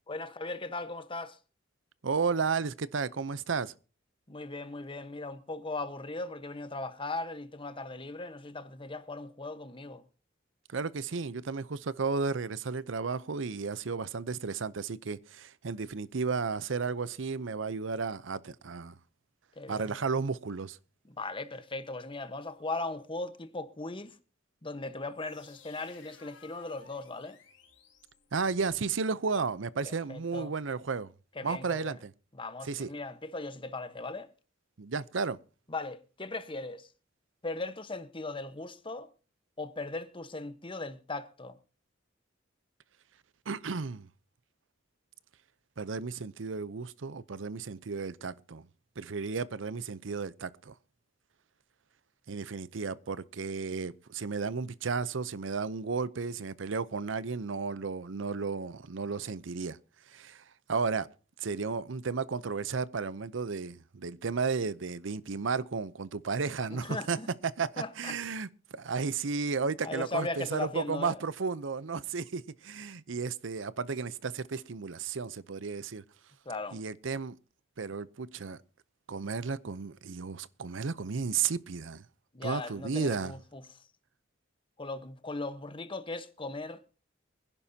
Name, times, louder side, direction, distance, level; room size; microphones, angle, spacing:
voice 1, 0.1-1.4 4.3-10.0 19.5-20.0 21.0-24.2 24.6-27.4 29.8-30.5 31.3-32.0 32.3-34.3 35.7-36.9 37.4-39.1 39.6-41.6 66.7-67.3 67.8-68.2 69.8-71.2 76.4-76.8 82.3-83.9 84.8-86.8, left 2 dB, 25° left, 1.1 m, -38 dB
voice 2, 2.0-3.7 10.7-19.0 19.7-20.8 28.3-31.1 31.4-32.0 32.6-32.9 34.8-35.4 43.5-44.1 45.8-48.7 49.0-50.7 52.3-59.8 60.1-60.4 60.7-61.1 61.4-67.2 67.4-76.0 76.7-77.3 77.8-78.6 79.1-82.0 82.4-83.3, right 5 dB, 75° right, 0.6 m, -33 dB
sound 1, 25.1-28.9, left 5 dB, 90° left, 4.3 m, -58 dB
24.5 x 11.0 x 2.8 m
head